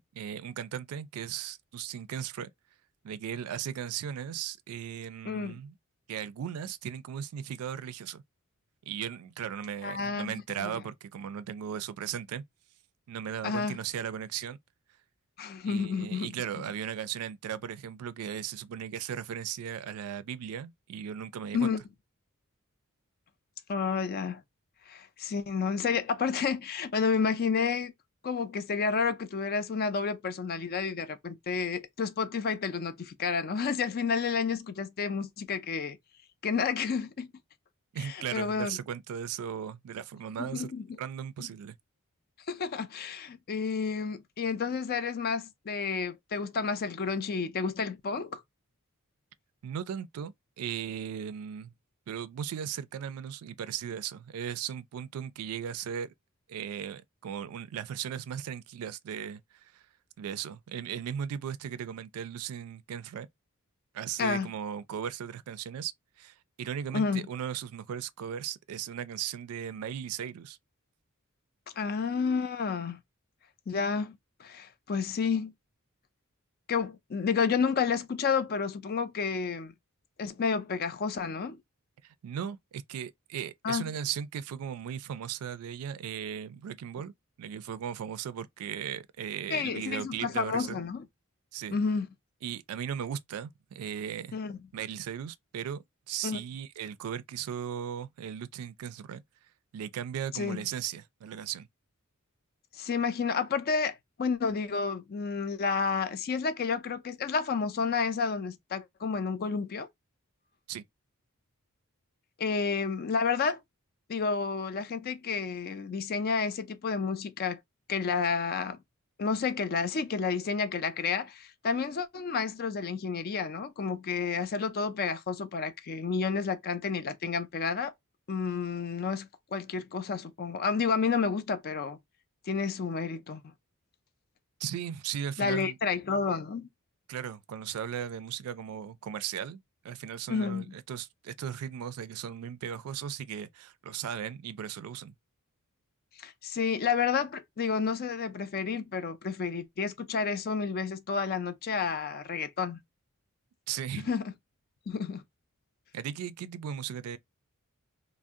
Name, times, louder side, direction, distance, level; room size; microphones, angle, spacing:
voice 1, 0.1-2.5 3.0-5.8 6.1-8.2 8.9-12.4 13.1-14.6 15.6-21.7 37.9-40.7 41.0-41.8 49.6-51.7 52.1-56.1 56.5-59.8 60.2-63.3 63.9-65.9 66.2-70.6 82.0-87.1 87.4-90.8 91.5-91.8 92.4-94.4 94.7-99.2 99.7-101.7 110.7-110.8 134.6-135.8 137.1-145.1 153.7-154.1 155.9-157.2, right 9 dB, 85° right, 0.3 m, -37 dB
voice 2, 5.3-5.6 9.8-10.3 10.6-10.7 13.4-13.8 15.4-16.4 21.5-21.8 23.7-24.4 24.9-27.9 28.2-36.0 36.4-37.3 38.0-38.8 40.4-40.9 42.5-48.4 64.2-64.5 66.9-67.3 71.8-73.0 73.7-75.5 76.7-79.7 80.2-81.6 83.6-83.9 89.5-91.0 91.7-92.1 94.3-94.6 96.2-96.4 100.3-100.7 102.7-109.9 112.4-113.6 114.1-117.6 117.9-118.8 119.2-127.9 128.3-132.0 132.5-133.4 135.4-136.7 140.3-140.7 146.2-152.8 154.1-154.3 154.9-155.2, left 5 dB, 45° left, 0.4 m, -30 dB
2.6 x 2.0 x 3.5 m
head